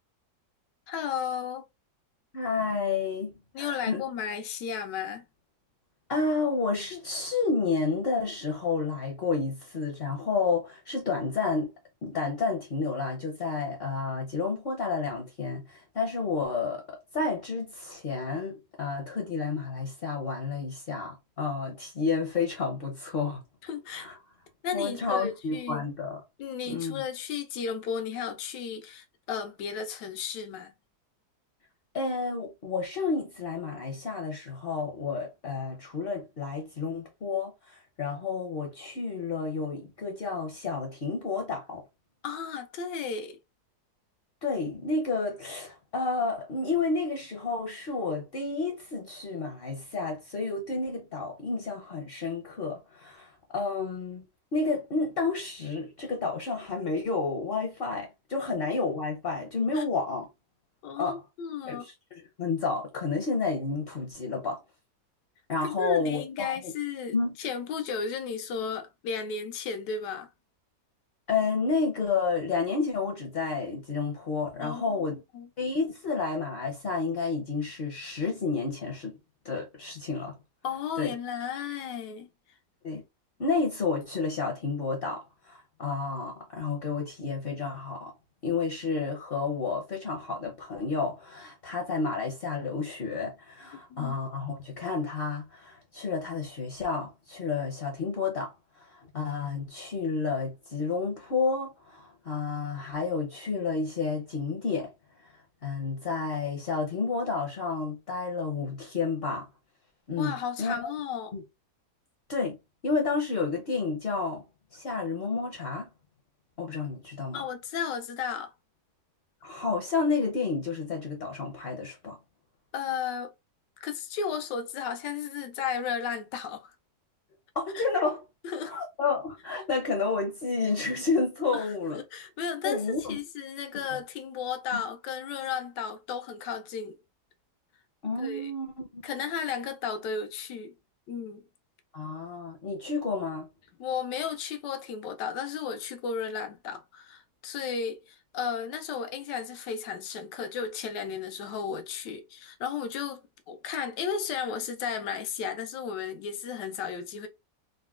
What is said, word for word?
Hello，嗨，你有来过马来西亚吗？啊，我是去年的时候来过一次，然后是短暂短暂停留了，就在呃吉隆坡待了两天。但是我在之前呃特地来马来西亚玩了一下，呃，体验非常不错，那我你除了超喜去，欢的。嗯你除嗯。了去吉隆坡，你还有去呃别的城市吗？呃，我上一次来马来西亚的时候，我呃除了来吉隆坡，然后我去了有一个叫小停泊岛。啊，对，对，那个呃，因为那个时候是我第一次去马来西亚，所以我对那个岛印象很深刻。嗯，那个嗯，当时这个岛上还没有 WiFi，就很难有 WiFi，就没有网。哦，呃，呃嗯，是很早，可能现在已经普及了吧。然可是后我在你应该是嗯前不久，就你说两年前对吧？呃那个两年前我只在吉隆坡，然后我哦，第一次来马来西亚应该已经是十几年前是的事情了。哦，原对来，对，那一次我去了小停泊岛啊，然后给我体验非常好，因为是和我非常好的朋友，他在马来西亚留学。嗯啊，然后我去看他，去了他的学校，去了小停泊岛，啊，去了吉隆坡，啊，还有去了一些景点。嗯，在小停泊岛上待了五天吧。哇，嗯，因为好长哦。对，因为当时有一个电影叫《夏日么么茶》，我不知道你知道哦，吗？我知道，我知道，好像那个电影就是在这个岛上拍的，是吧？呃，可是据我所知，好像是在热浪岛。哦，真的吗？哦，那可能我记忆出现错误了。没有，但对，是其你有，实那个停泊岛跟热浪岛都很靠近，对，嗯，可能它两个岛都有去。嗯，啊，你去过吗？我没有去过停泊岛，但是我去过热浪岛，所以呃那时候我印象是非常深刻。就前两年的时候我去，然后我就我看，因为虽然我是在马来西亚，但是我们也是很少有机会。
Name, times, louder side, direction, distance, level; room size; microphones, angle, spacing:
voice 1, 0.9-1.6 3.5-5.2 23.6-24.1 24.6-25.8 26.4-30.7 42.2-43.4 58.4-58.5 59.7-59.8 60.8-61.9 65.6-70.3 74.6-75.5 80.6-82.3 93.7-94.1 110.2-111.3 117.3-118.5 122.7-123.3 123.8-126.7 127.7-127.8 128.4-128.7 131.5-137.0 138.2-138.5 139.0-140.7 141.1-141.5 143.8-157.3, left 7 dB, 90° left, 1.2 m, -34 dB
voice 2, 2.3-4.0 6.1-11.7 12.0-23.4 24.0-24.1 24.7-26.2 26.7-27.0 31.9-41.8 44.4-54.2 54.5-60.3 61.0-61.2 61.7-64.6 65.5-66.7 67.1-67.3 71.3-75.2 75.6-79.2 79.4-80.4 81.0-81.1 82.8-83.0 83.4-88.1 88.4-98.5 98.9-104.9 105.6-109.5 110.1-110.9 111.3-111.4 112.3-112.6 112.8-114.4 114.7-115.9 116.6-117.4 119.4-122.2 127.6-128.2 128.7-132.0 132.6-133.2 134.7-134.8 138.0-139.0 141.9-143.5, left 4 dB, 55° left, 0.6 m, -30 dB
3.9 x 2.1 x 2.3 m
omnidirectional pair, 1.8 m